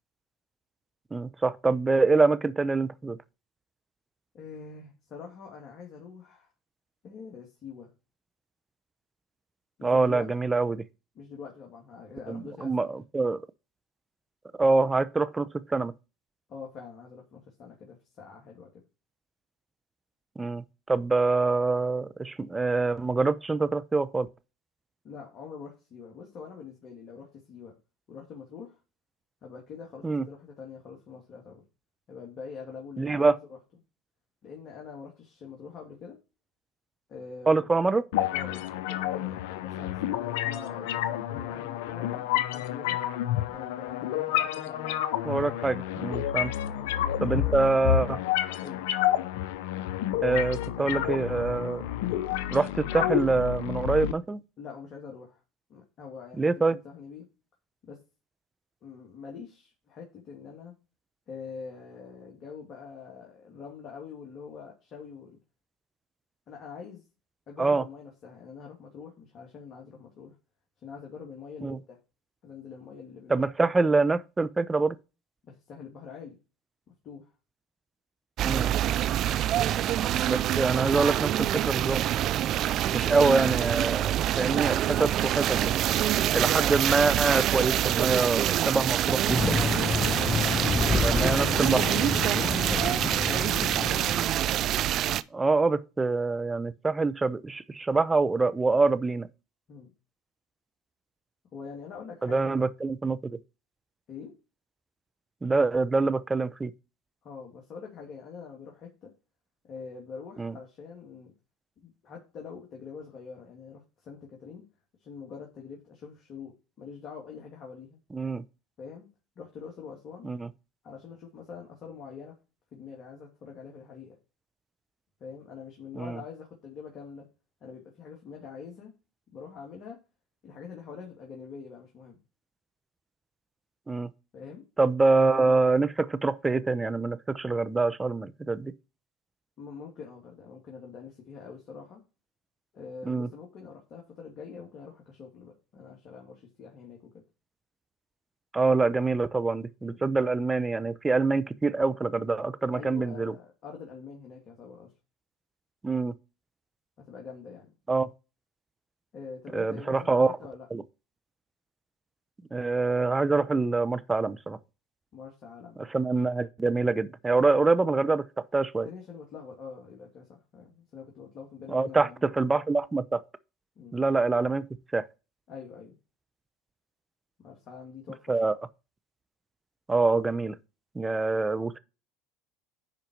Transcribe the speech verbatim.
مم، صح. طب ايه الاماكن التانية اللي انت حضرتها؟ آه صراحة أنا عايز أروح آه سيوة. بس مش اه لا، دلوقتي. جميلة قوي دي. مش دلوقتي طبعا، ه- أروح دلوقتي على الصيف. أم- اه، عايز تروح في نص السنة مثلا؟ اه فعلا عايز أروح في نص السنة كده، في الساعة حلوة كده. مم. طب آه، إيش آه، ما جربتش انت تروح سيوة خالص؟ لا عمري ما رحت سيوة. بص هو أنا بالنسبة لي لو رحت سيوة ورحت مطروح، هبقى كده خلاص مش مم. هروح حتة تانية خالص في مصر يعتبر. هيبقى الباقي أغلبه اللي ليه في بقى؟ مصر روحته. لأن أنا ما رحتش مطروح قبل كده. آه، خالص ولا مرة؟ خالص. كل مثلا اسكندرية أو مثلا العلمين كده، مطروح مش فيهم. فأنا بالنسبة لي هتبقى حتة صعبة أوي. وراك حاجة؟ مم، فهمت. طب انت قول. آه، كنت اقول لك ايه، آه، رحت الساحل آه، من قريب مثلا؟ لا ومش عايز أروح. هو يعني ليه لازم طيب؟ تنصحني بيه. بس م- ماليش في حتة إن أنا آه، جو بقى الرملة قوي واللي هو شوي وال... أنا أنا عايز أجرب اه. المية نفسها. يعني أنا هروح مطروح مش علشان أنا عايز أروح مطروح، عشان عايز أجرب المية اللي مم. قدام. عايز أنزل المية اللي طب ما بال... الساحل نفس الفكرة برضه. بس الساحل البحر عالي مفتوح. بس انا عايز اقول لك نفس الفكرة بالظبط. مش قوي يعني، آه، فاهمني، حتت وحتت يعني. الى حد ما كويسة المية، شبه مطروح جدا، لان هي نفس البحر. اه اه، بس آه، يعني الساحل شب... ش- شبهها وقر- واقرب لينا. مم. هو يعني أنا أقول لك فده حاجة. انا بتكلم في النقطة دي. إيه. ده ده اللي بتكلم فيه. اه بس أقول لك حاجة، يعني أنا لما بروح حتة آه، بروح مم. علشان حتى لو تجربة صغيرة. يعني أنا رحت سانت كاترين عشان مجرد تجربة أشوف الشروق، ماليش دعوة بأي حاجة حواليها. مم. فاهم. رحت الأقصر وأسوان مم. علشان أشوف مثلا آثار معينة في دماغي عايز أتفرج عليها في الحقيقة. فاهم. أنا مش من النوع اللي مم. عايز آخد تجربة كاملة. أنا بيبقى في حاجة في دماغي عايزها بروح أعملها. الحاجات اللي حواليا بتبقى جانبية بقى مش مهم. مم. فاهم. طب آه، نفسك في تروح في ايه تاني يعني؟ ما نفسكش الغردقة، شرم، الحتت دي؟ م- ممكن اه غردقة. ممكن الغردقة نفسي فيها قوي الصراحة. أه مم. بس ممكن لو رحتها الفترة الجاية ممكن أروحها كشغل بقى. أنا شغال مرشد سياحي هناك وكده. اه لا، جميلة طبعا دي، بالذات الألماني، يعني في ألمان كتير قوي في الغردقة، أكتر مكان أيوة. بينزلوا. أرض الألمان هناك يعتبر أصلا. مم. هتبقى جامدة يعني. اه. أه طب آه، أنت إيه بصراحة سافرت حتة اه. ولا لأ؟ آه، عايز أروح مرسى علم بصراحة. مرسى علم. أسمع إنها جميلة جدا، هي قري- قريبة من الغردقة بس تحتها شوية. تاني عشان بتلخبط اه يبقى كده صح. أيوة. بس أنا كنت بتلخبط بين اه، العلمين تحت والعلمين. في البحر الأحمر تحت. مم. لا لا، العلمين في الساحل. أيوة أيوة. مرسى علم دي تحفة ف الصراحة. اه آه، جميلة. آه،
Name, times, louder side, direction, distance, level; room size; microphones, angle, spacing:
voice 1, 1.1-3.2 9.8-10.8 12.3-13.4 14.6-15.9 20.4-24.3 30.0-30.2 33.0-33.4 37.5-38.0 45.2-46.5 47.2-48.2 50.2-51.8 52.5-54.4 56.4-56.8 67.6-67.8 71.6-71.8 73.3-75.0 78.4-78.7 80.2-82.1 82.9-85.7 86.3-89.7 90.9-91.9 95.3-99.3 102.2-103.2 105.4-106.7 110.4-110.5 118.1-118.4 120.2-120.5 125.9-126.2 133.9-134.1 134.8-138.7 143.1-143.3 148.5-153.3 155.8-156.1 157.9-158.1 159.5-160.4 160.7-160.8 162.5-164.6 165.9-168.2 168.5-168.9 171.7-173.2 173.9-174.6 174.9-175.0 178.3-178.5 179.9-180.5 180.9-181.8, right 3 dB, 15° right, 0.8 m, -25 dB
voice 2, 4.3-6.5 7.0-7.9 9.8-10.3 11.1-12.9 16.5-18.8 25.0-27.7 28.1-28.8 29.4-31.6 32.1-33.6 34.4-36.2 37.1-37.7 38.3-43.0 43.5-45.1 46.6-47.8 48.6-48.9 51.5-51.7 54.6-55.4 55.7-57.3 57.9-58.0 58.8-60.7 61.3-65.4 66.5-67.0 67.5-70.3 70.8-72.0 72.4-73.5 75.4-76.4 77.0-77.3 79.5-79.8 90.4-91.6 92.3-94.2 99.7-99.9 101.5-102.6 104.1-104.3 107.2-109.1 109.7-111.3 111.8-114.6 115.0-118.0 118.8-119.1 119.4-120.3 120.8-122.4 122.7-124.2 125.2-127.3 127.6-128.9 129.3-130.0 130.4-132.2 134.3-134.6 139.6-142.0 142.7-147.1 149.8-150.0 152.7-154.9 157.0-157.7 159.1-160.7 165.1-165.8 168.8-172.3 173.8-174.0 175.5-175.9 177.4-178.2 178.5-178.6, left 6 dB, 50° left, 2.7 m, -44 dB
sound 1, 38.1-54.1, left 12 dB, 75° left, 0.7 m, -29 dB
sound 2, 78.4-95.2, right 12 dB, 50° right, 0.4 m, -26 dB
sound 3, 89.3-94.5, left 5 dB, 30° left, 0.6 m, -29 dB
10.5 x 4.4 x 4.7 m
hypercardioid pair, 85°, 0 cm